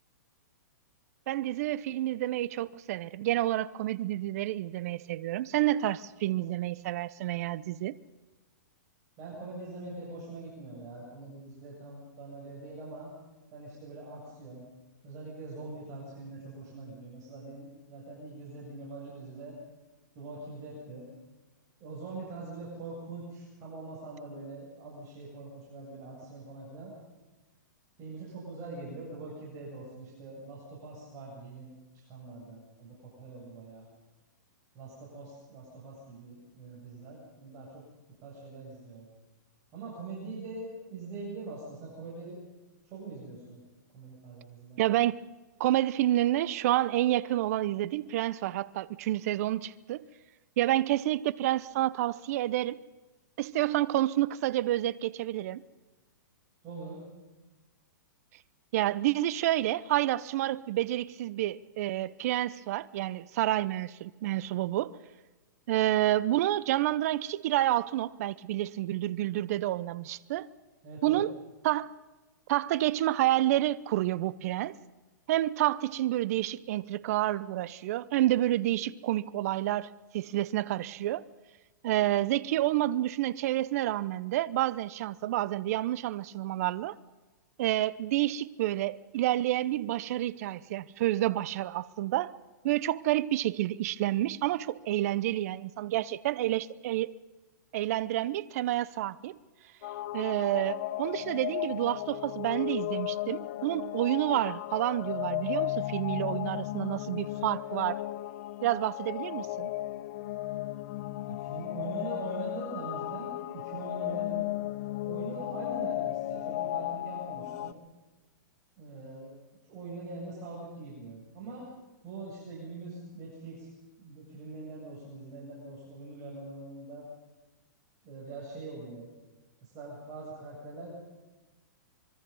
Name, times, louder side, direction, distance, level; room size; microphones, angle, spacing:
voice 1, 1.3-7.9 44.8-45.3 45.6-50.1 50.6-52.8 53.4-55.6 58.7-65.0 65.7-70.5 71.0-71.3 71.6-71.9 72.5-74.8 75.3-81.2 81.8-87.0 87.6-92.3 92.6-97.1 97.7-99.4 100.1-108.0 108.6-109.7, right 14 dB, 50° right, 0.8 m, -29 dB
voice 2, 9.2-13.1 13.5-14.6 15.0-19.6 20.1-21.1 21.8-26.9 28.0-33.9 34.7-37.8 38.2-39.1 39.7-42.4 42.8-43.6 43.9-44.8 56.6-57.0 70.8-71.2 111.3-114.4 115.0-117.7 118.8-119.4 119.7-121.7 122.0-123.7 124.0-127.1 128.0-129.1 129.6-131.0, right 3 dB, 35° right, 7.6 m, -43 dB
sound 1, 99.8-117.7, left 16 dB, 50° left, 1.0 m, -35 dB
25.0 x 23.5 x 5.5 m
hypercardioid pair, 125°, 10 cm